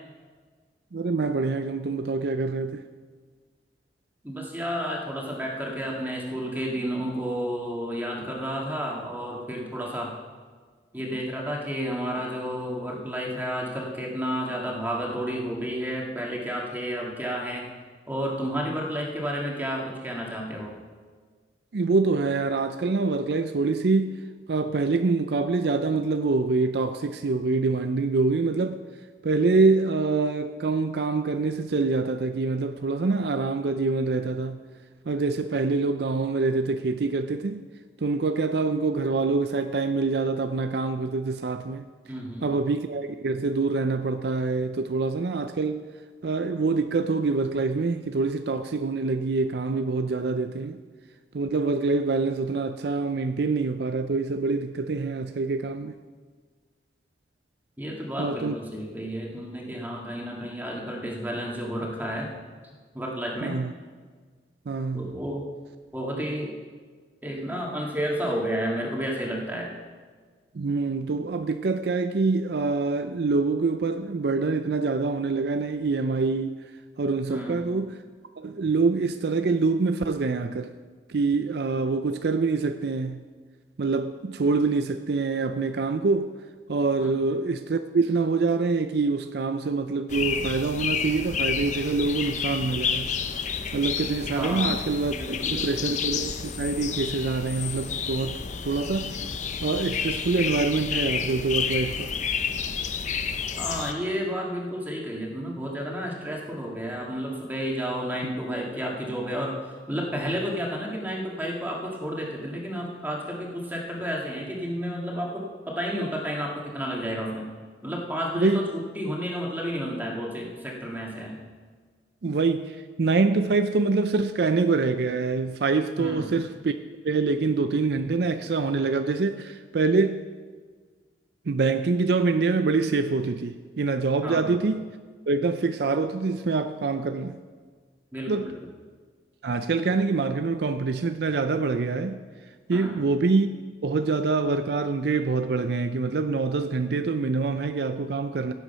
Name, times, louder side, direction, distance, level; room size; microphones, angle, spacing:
voice 1, 0.9-2.8 21.7-24.1 24.5-28.8 29.2-34.6 35.1-37.6 38.0-41.8 42.4-45.8 46.2-50.8 51.3-55.9 58.2-58.5 63.4-63.7 64.7-65.1 70.5-76.6 77.0-78.0 78.4-80.7 81.1-83.2 83.8-86.3 86.7-93.1 93.7-99.1 99.6-102.1 118.3-118.6 122.2-126.7 127.0-130.3 131.5-134.8 135.3-137.4 138.3-138.5 139.4-142.2 142.7-143.5 143.8-148.5, right 3 dB, 60° right, 0.5 m, -25 dB
voice 2, 4.2-10.1 10.9-17.6 18.1-20.7 42.1-42.5 57.8-62.3 62.6-63.6 64.9-65.5 65.9-66.5 67.2-69.7 77.3-77.6 87.0-87.1 94.4-94.8 95.1-95.8 103.6-117.5 117.8-121.4 126.0-126.3 134.2-134.5 138.1-138.5 142.7-143.0, equal, 10° right, 2.1 m, -31 dB
sound 1, 90.1-103.9, left 6 dB, 40° left, 0.6 m, -30 dB
16.5 x 8.1 x 5.6 m
head